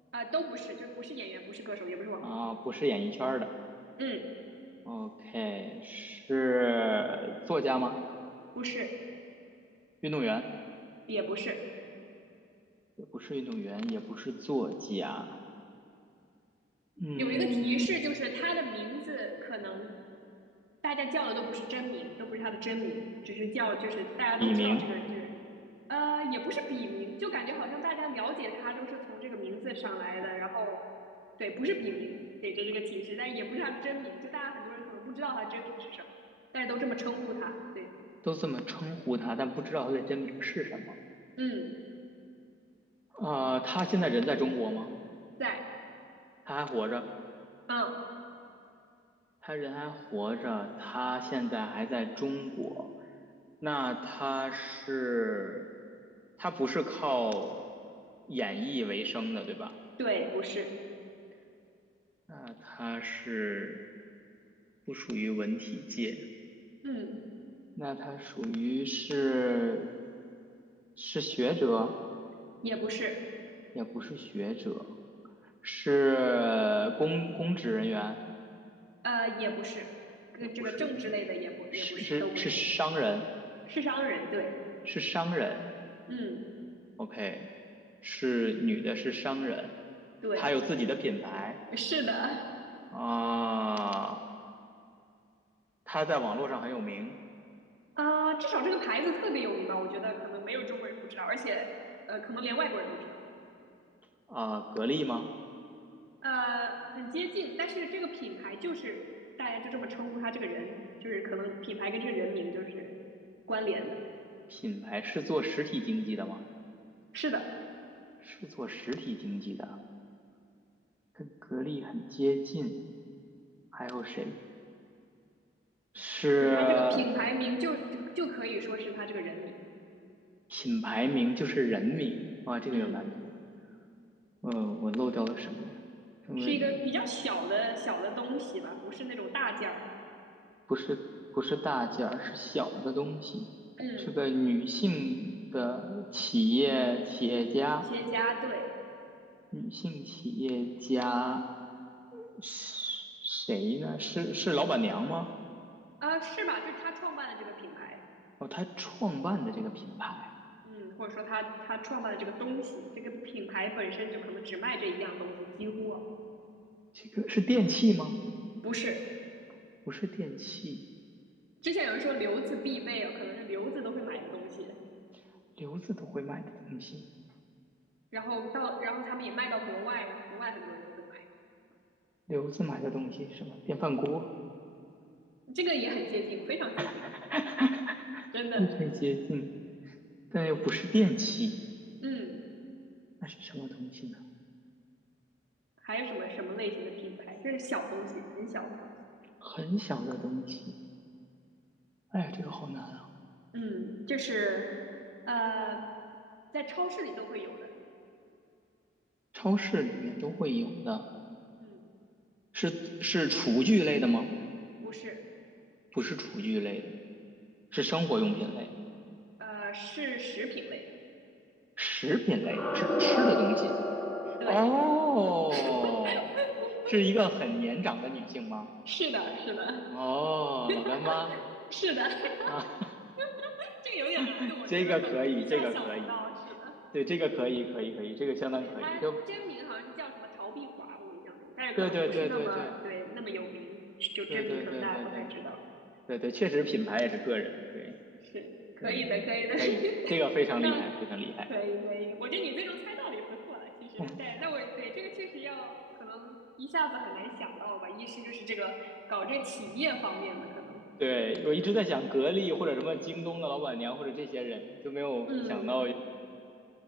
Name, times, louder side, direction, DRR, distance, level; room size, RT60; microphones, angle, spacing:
voice 1, 0.1-2.4 4.0-4.2 8.5-8.9 11.1-11.6 17.2-19.9 20.8-25.4 25.9-30.8 31.4-36.0 36.5-37.9 41.4-41.7 45.4-45.6 47.7-48.0 60.0-60.7 66.8-67.2 72.6-73.2 79.0-79.9 80.3-82.6 83.7-84.6 86.1-86.4 90.2-90.5 91.7-92.4 98.0-101.7 102.1-103.1 106.2-109.1 109.4-112.9 113.5-114.0 117.1-117.4 126.4-127.8 128.2-129.6 132.7-133.1 136.4-139.8 143.8-144.2 147.9-148.7 156.0-158.0 160.6-166.0 168.6-169.0 171.6-174.7 178.1-180.8 181.1-181.2 185.6-187.1 188.3-188.7 192.0-192.4 195.8-198.1 198.3-198.7 203.5-204.6 205.2-205.9 206.5-207.7 211.6-211.8 214.8-215.2 219.4-220.9 223.2-223.4 224.4-224.6 225.5-226.9 228.8-229.8 230.7-232.5 233.2-235.2 235.5-236.7 238.6-245.6 248.3-250.2 250.6-250.8 251.5-260.8 265.3-265.7, right 2 dB, 70° right, 2 dB, 2.5 m, -35 dB
voice 2, 2.2-3.5 4.9-7.9 10.0-10.4 13.0-15.4 17.0-17.9 24.4-24.8 38.2-41.0 43.1-44.9 46.5-47.1 49.4-52.9 53.6-55.6 56.4-57.5 58.3-59.7 62.3-63.8 64.9-66.2 67.8-69.9 71.0-71.9 73.7-74.8 75.6-78.2 80.4-81.1 81.7-83.2 84.9-85.6 87.0-87.5 88.0-89.7 90.4-91.6 92.9-94.2 95.9-97.2 104.3-105.3 114.5-116.4 118.2-119.8 121.2-122.7 123.7-124.4 125.9-127.1 130.5-133.1 134.4-135.7 136.3-136.7 140.7-141.0 141.3-143.5 144.1-147.8 149.5-151.4 152.1-155.3 158.4-160.3 166.9-168.1 169.9-170.8 175.6-177.0 182.3-184.3 186.8-186.9 187.3-189.5 189.9-190.0 190.3-191.5 193.2-194.2 199.4-200.7 202.1-203.1 209.3-211.0 212.5-214.3 215.9-216.9 217.7-218.7 221.8-223.7 224.3-226.2 226.9-228.7 229.9-231.3 232.5-232.6 234.2-236.1 236.9-239.2 241.8-242.7 244.3-245.3 246.1-247.9 248.8-249.2 249.6-249.8 250.1-251.5 254.0-254.5 261.0-265.9, right 1 dB, 10° right, 5 dB, 1.1 m, -32 dB
sound 1, 222.4-227.3, left 1 dB, 5° left, 2.0 m, -33 dB
28.5 x 25.5 x 6.3 m, 2.4 s
head